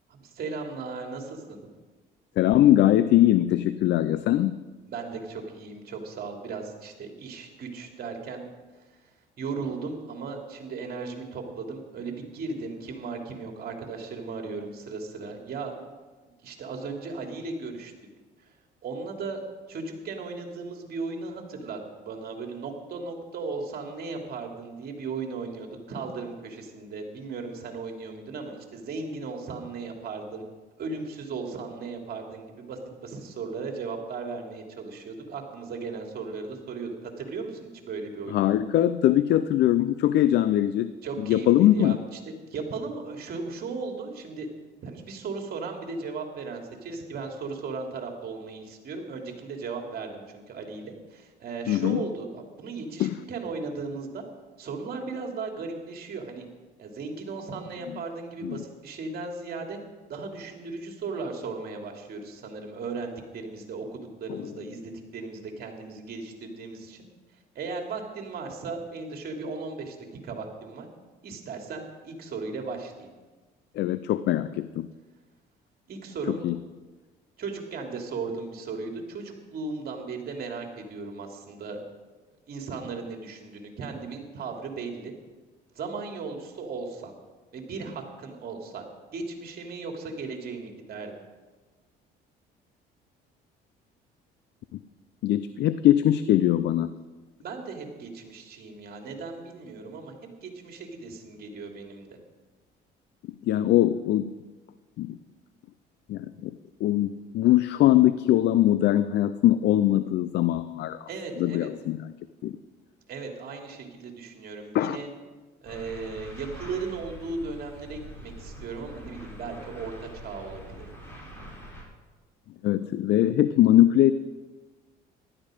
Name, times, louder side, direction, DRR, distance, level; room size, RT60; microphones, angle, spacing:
voice 1, 0.1-1.6 4.9-8.4 8.9-9.0 9.4-15.7 16.4-17.9 18.4-18.5 18.8-30.4 30.8-38.3 41.0-42.2 42.4-44.5 44.8-54.2 54.6-56.4 56.8-59.8 60.1-67.1 67.5-69.9 70.2-70.9 71.2-73.1 75.9-76.4 77.4-81.8 82.5-85.1 85.7-87.1 87.5-88.8 89.1-91.1 97.4-100.1 100.4-102.1 111.1-111.7 113.1-115.1 115.6-120.9, right 4 dB, 55° right, 2 dB, 3.0 m, -36 dB
voice 2, 2.4-4.6 38.3-40.9 41.2-42.0 51.7-52.0 53.0-53.2 58.4-58.6 64.3-64.4 73.8-74.9 76.4-76.6 94.7-94.8 95.2-96.9 103.5-104.3 105.0-105.2 106.1-106.5 106.8-111.1 111.4-112.1 112.4-112.5 114.7-115.0 122.6-124.1, left 13 dB, 65° left, 13 dB, 0.6 m, -22 dB
sound 1, 115.6-121.8, equal, 15° left, 6.0 m, -44 dB
16.0 x 12.0 x 5.2 m, 1.3 s
cardioid pair, 90°, 19 cm